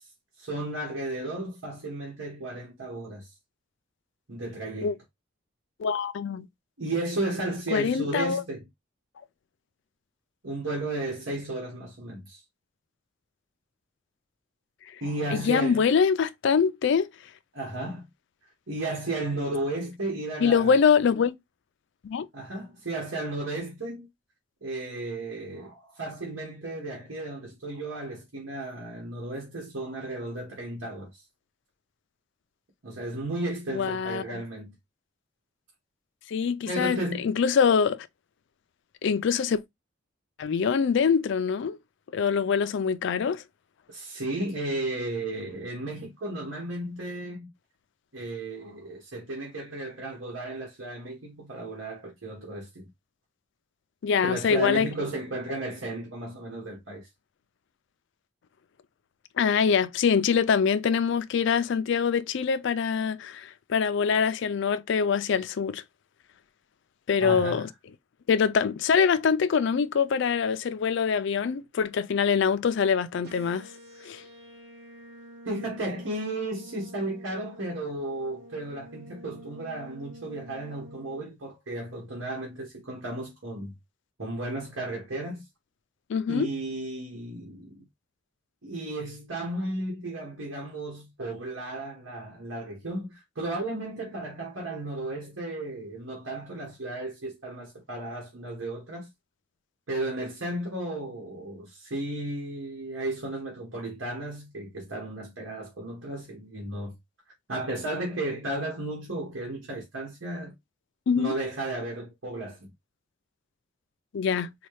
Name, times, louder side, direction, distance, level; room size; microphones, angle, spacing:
voice 1, 0.4-3.3 4.3-5.0 6.8-8.6 10.4-12.4 15.0-15.8 17.5-18.0 18.7-20.8 22.3-24.1 24.6-31.2 32.8-34.7 36.7-37.3 43.9-47.5 48.1-52.9 54.2-57.1 67.2-67.7 75.4-83.7 84.2-85.5 86.3-87.8 88.6-99.1 99.9-106.9 107.5-110.5 111.2-112.7, right 2 dB, 80° right, 1.3 m, -34 dB
voice 2, 5.8-6.5 7.7-8.4 15.3-17.1 20.4-21.3 22.0-22.3 33.7-34.2 36.3-38.1 39.0-39.6 40.4-41.8 42.1-43.4 54.0-54.9 59.4-65.8 67.1-67.7 68.3-73.7 74.0-74.2 86.1-86.5 111.1-111.3 114.1-114.5, left 6 dB, 65° left, 0.4 m, -24 dB
sound 1, 73.2-81.2, right 1 dB, 55° right, 1.6 m, -48 dB
4.2 x 2.3 x 3.1 m
head